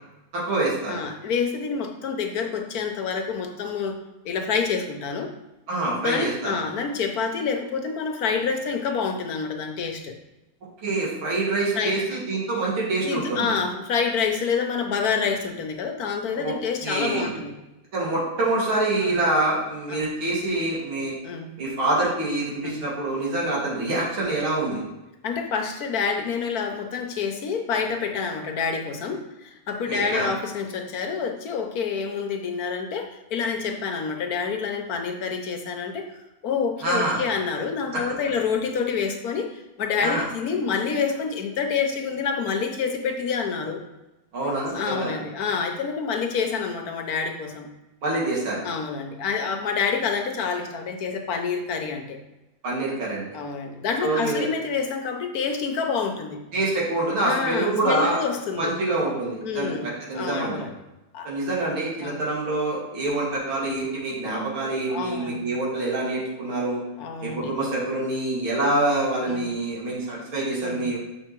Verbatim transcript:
తక్కువ ఆ! వేస్తారు. వేసి దీన్ని మొత్తం దగ్గరకొచ్చేంత వరకు మొత్తము ఇలా ఫ్రై చేసుకుంటాను. ఆ! ఫ్రై దాన్ని ఆ! చేస్తారు. దాన్ని చపాతీ లేకపోతే మనం ఫ్రైడ్ రైస్‌తో ఇంకా బావుంటుందనమాట దాని taste. Okay. Fried rice fried taste దీంతో మంచి టేస్ట్ దీంతో ఆ! ఉంటుంది. ఫ్రైడ్ రైస్ లేదా మన బగారా రైస్ ఉంటుంది కదా! దాంతో అయితే దీని టేస్ట్ ఓకే. చాలా బావుంటుంది. అయితే మొట్టమొదటిసారి ఇలా ఆ! మీరు చేసి మీ హ్మ్. మీ ఫాదర్‌కి హ్మ్. తినిపించినప్పుడు నిజంగా అతని రియాక్షన్ ఎలా ఉంది? అంటే ఫస్ట్ డ్యాడీ నేను ఇలా మొత్తం చేసి బయట పెట్టాననమాట డ్యాడీ కోసం. అప్పుడు ఓకే. డ్యాడీ ఆ! ఆఫీస్ నుంచొచ్చారు. వచ్చి "ఓకే. ఏముంది డిన్నర్" అంటే ఇలా నేను చెప్పాననమాట. డ్యాడీ ఇట్లా నేను పన్నీర్ కర్రీ చేశాను అంటే, "ఓహ్! ఓకే. ఆ! ఓకే." అన్నారు. దాని తర్వాత ఇలా రోటీ తోటి వేసుకొని మా డ్యాడీ ఆ! తిని మళ్ళీ వేసుకొని "ఎంత టేస్టీగుంది నాకు మళ్ళీ చేసి పెట్టిది" అన్నారు. అవునా? ఆ! నిజంగానే. అవునండి. ఆ! అయితే నేను మళ్ళీ చేశాననమాట మా డ్యాడీ కోసం. మళ్ళీ చేశారు. అవునండి. ఆహ్, ఆహ్, మా డ్యాడీకి అదంటే చాలా ఇష్టం. నేను చేసే పన్నీర్ కర్రీ అంటే. పన్నీర్ కర్రీ అంటే. అవునండి. సో, దాంట్లో మీరు కసూరి మేతి వేస్తాం కాబట్టి టేస్ట్ ఇంకా బావుంటుంది. టేస్ట్ ఎక్కువుంటుంది. ఆ ఆ! స్మెల్ కూడా స్మెల్ గూడా వస్తుంది. మంచిగా ఉంటుంది. నిజంగా హ్మ్. ఖచ్చితంగా నిజమండి. అవునండి. సో, ఆహ్, నిజంగా ఆ! చిన్నతనంలో ఏ వంటకాలు ఏంటి? మీ జ్ఞాపకాలేంటి? మీకు అవునండి. ఏ వంటలు ఎలా నేర్చుకున్నారు? మీ అవునండి. కుటుంబ సభ్యులని ఎలా వాళ్ళని హ్మ్. ఐ మీన్ సాటిస్ఫై చేశారు? మీ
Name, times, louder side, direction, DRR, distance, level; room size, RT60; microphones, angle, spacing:
voice 1, 0.3-1.0 5.7-6.6 10.8-13.5 16.3-16.5 16.8-17.3 17.9-21.2 21.6-24.8 29.9-30.3 36.8-37.2 37.9-38.0 40.0-40.3 44.3-45.1 48.0-48.6 52.6-53.3 54.0-54.5 56.5-58.2 58.5-60.6 61.2-66.8 67.2-71.0, right 2 dB, 80° right, -6 dB, 3.5 m, -26 dB
voice 2, 0.9-4.0 4.2-5.3 6.0-10.2 11.8-12.0 13.0-17.5 19.0-19.2 19.9-20.0 21.2-21.5 22.6-22.8 23.9-24.0 25.2-43.8 44.7-47.7 48.6-52.2 53.3-56.4 57.2-58.7 59.4-59.9 60.1-60.7 61.1-61.3 62.0-62.2 64.9-65.5 67.0-67.6 69.3-69.5 70.6-70.8, left 5 dB, 60° left, 4 dB, 1.1 m, -27 dB
7.2 x 5.5 x 4.6 m, 1.0 s
omnidirectional pair, 2.2 m